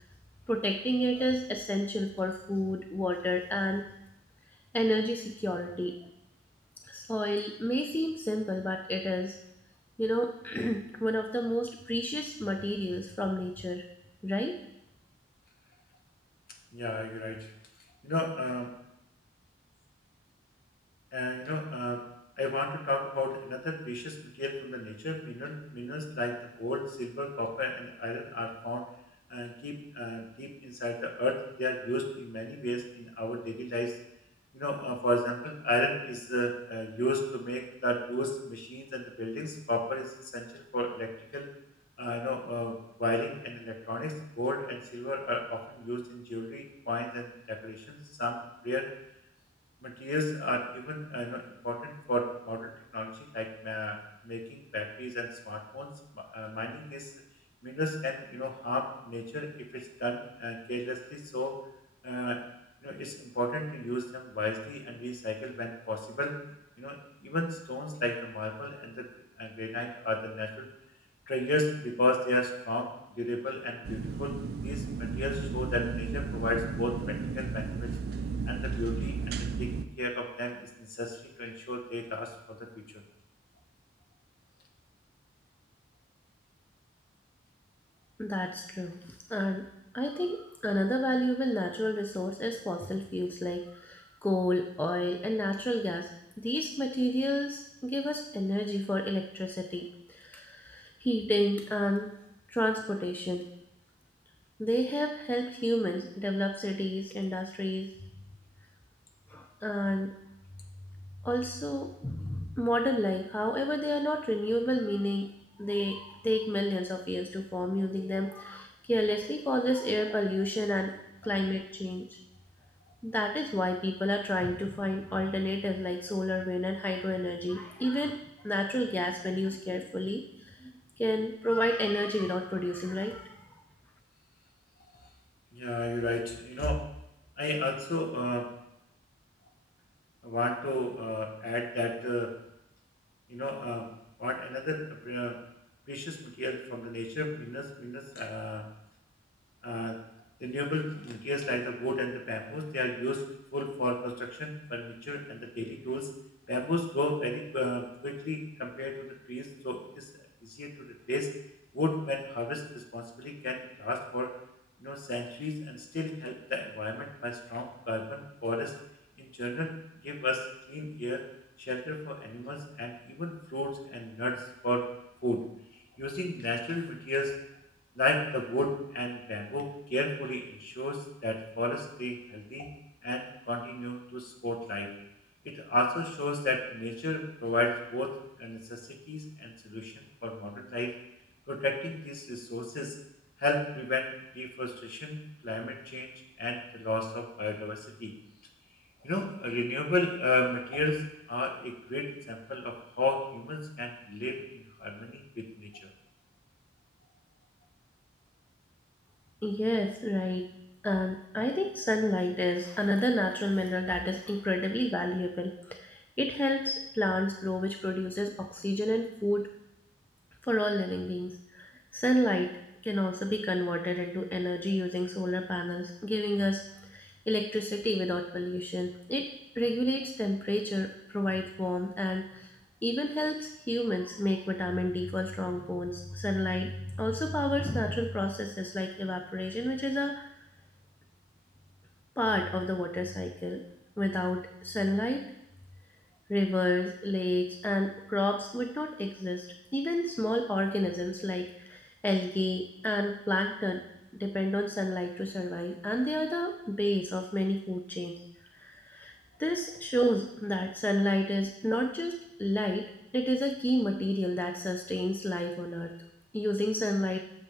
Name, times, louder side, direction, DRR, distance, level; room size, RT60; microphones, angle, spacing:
voice 1, 0.5-3.8 4.7-6.0 6.9-9.4 10.0-13.8 14.2-14.6 88.2-89.7 89.9-96.1 96.4-102.1 102.5-103.5 104.6-107.9 109.3-110.1 111.2-115.3 115.6-122.2 123.0-128.2 128.4-130.7 131.0-133.5 209.4-210.5 210.8-219.5 220.5-222.6 222.8-226.6 226.9-229.3 229.6-232.5 232.8-240.2 242.2-243.6 244.0-245.3 246.3-249.5 249.7-253.8 254.1-258.1 258.5-259.1 259.4-265.9 266.3-267.2, left 1 dB, 10° left, 4 dB, 0.5 m, -30 dB
voice 2, 16.7-17.5 18.0-18.7 21.1-22.0 22.4-28.8 29.3-33.9 34.5-41.5 42.0-48.9 49.8-54.0 54.2-57.1 57.6-61.6 62.0-62.4 62.8-66.3 66.8-69.0 69.4-70.7 71.3-72.9 73.2-74.3 74.6-77.9 78.5-80.7 81.0-82.7 135.5-136.8 137.4-138.5 140.2-142.3 143.3-143.9 144.2-145.4 145.9-148.7 149.6-150.0 150.4-153.3 153.5-156.1 156.5-160.1 160.4-161.3 161.7-164.3 164.8-168.7 169.2-169.7 170.0-171.2 171.6-174.8 175.2-175.5 176.0-177.4 177.9-182.7 183.0-184.9 185.4-188.1 188.4-188.8 189.1-190.9 191.5-192.9 193.4-196.1 196.4-198.1 199.0-201.0 201.3-205.7, left 1 dB, 55° left, 3 dB, 1.1 m, -33 dB
sound 1, 73.8-79.9, right 5 dB, 60° right, 0.4 m, -34 dB
8.3 x 7.1 x 3.5 m, 0.82 s
head